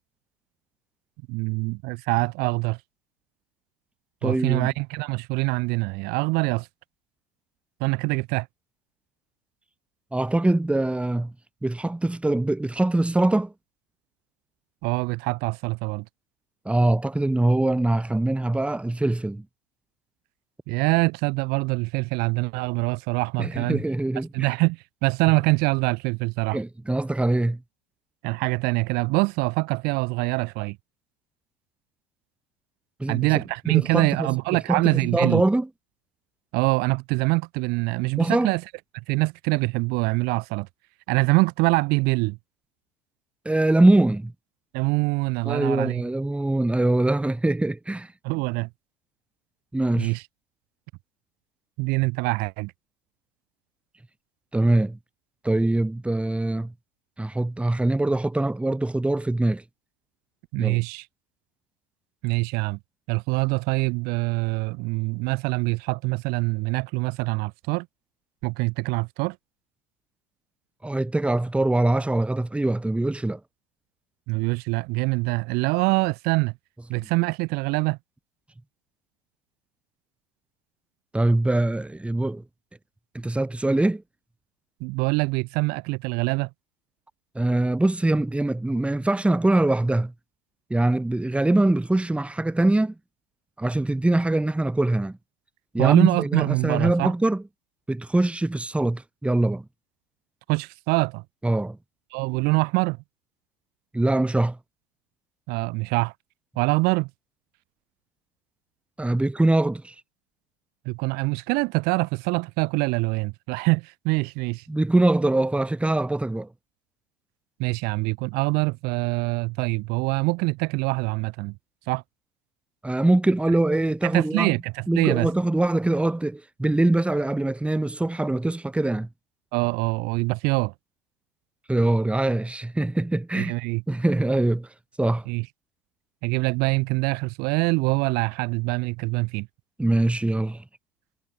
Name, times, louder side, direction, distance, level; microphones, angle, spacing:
voice 1, 1.3-2.8 4.2-6.7 7.8-8.5 14.8-16.0 20.7-23.8 24.3-26.6 28.2-30.8 33.1-35.4 36.5-38.6 39.1-40.7 41.1-42.4 44.7-46.0 48.2-48.7 49.9-50.2 51.8-52.7 60.5-61.1 62.2-62.8 63.1-67.9 68.4-69.4 74.3-76.5 76.9-78.0 84.8-86.5 95.8-97.1 100.5-101.2 102.1-103.0 105.5-106.1 106.6-107.1 110.8-114.6 117.6-121.5 121.9-122.0 124.0-125.3 129.5-130.7 133.3-133.8 135.3-135.5 136.2-139.5, right 26 dB, 55° right, 1.3 m, -24 dB
voice 2, 4.2-4.7 10.1-11.3 11.6-13.5 16.6-19.4 23.4-24.5 26.5-27.6 33.0-33.3 33.6-34.3 34.7-35.7 38.2-38.5 43.4-44.3 45.4-48.1 49.7-50.1 54.5-55.0 55.4-56.7 57.2-59.6 60.6-60.8 70.8-73.4 81.1-82.4 83.1-84.0 87.3-90.1 90.7-92.9 93.6-95.2 95.7-97.4 97.9-99.6 101.4-101.8 103.9-104.6 109.0-109.9 114.7-116.5 122.8-124.5 124.9-129.1 131.7-133.5 133.9-134.7 135.0-135.3 139.8-140.6, right 2 dB, 5° right, 1.5 m, -23 dB
hypercardioid pair, 80°, 19 cm